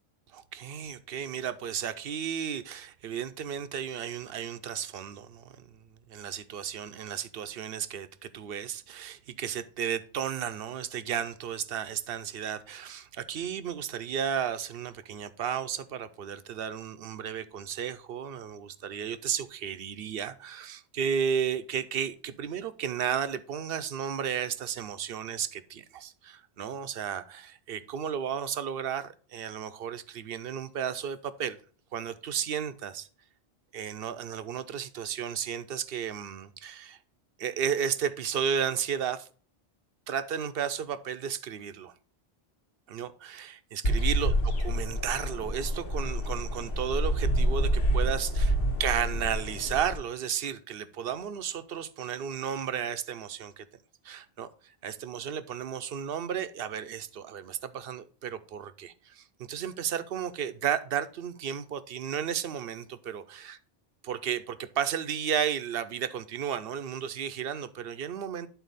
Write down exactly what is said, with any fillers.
Okey, okey. Mira, pues aquí evidentemente hay un hay un hay un trasfondo, ¿no? En en la situación en las situaciones que que tú ves y que se te detona, ¿no? Este llanto, esta esta ansiedad. Aquí me gustaría hacer una pequeña pausa para poderte dar un un breve consejo. Me gustaría yo te sugeriría que que que que primero que nada le pongas nombre a estas emociones que tienes, ¿no? O sea, eh, ¿cómo lo vamos a lograr? Eh, a lo mejor escribiendo en un pedazo de papel. Cuando tú sientas, en o en alguna otra situación, sientas que, mm, e e este episodio de ansiedad, trata en un pedazo de papel de escribirlo, ¿no? Escribirlo, documentarlo, esto con con con todo el objetivo de que puedas canalizarlo, es decir, que le podamos nosotros poner un nombre a esta emoción que tenemos, ¿no? A esta emoción le ponemos un nombre, a ver esto, a ver, me está pasando, pero ¿por qué? Entonces empezar como que da darte un tiempo a ti, no en ese momento, pero porque porque pasa el día y la vida continúa, ¿no? El mundo sigue girando, pero ya en un momento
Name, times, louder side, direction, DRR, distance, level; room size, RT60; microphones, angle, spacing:
voice 1, 0.3-5.8 6.1-31.6 31.9-33.1 33.7-37.0 37.4-39.3 40.1-41.9 42.9-44.3 44.6-53.6 54.0-54.5 54.8-63.6 64.0-68.5, right 8 dB, 65° right, 12 dB, 0.8 m, -33 dB
sound 1, 43.8-49.9, equal, 60° left, 1.2 m, -28 dB
10.0 x 4.2 x 4.0 m, 0.42 s
omnidirectional pair, 1.1 m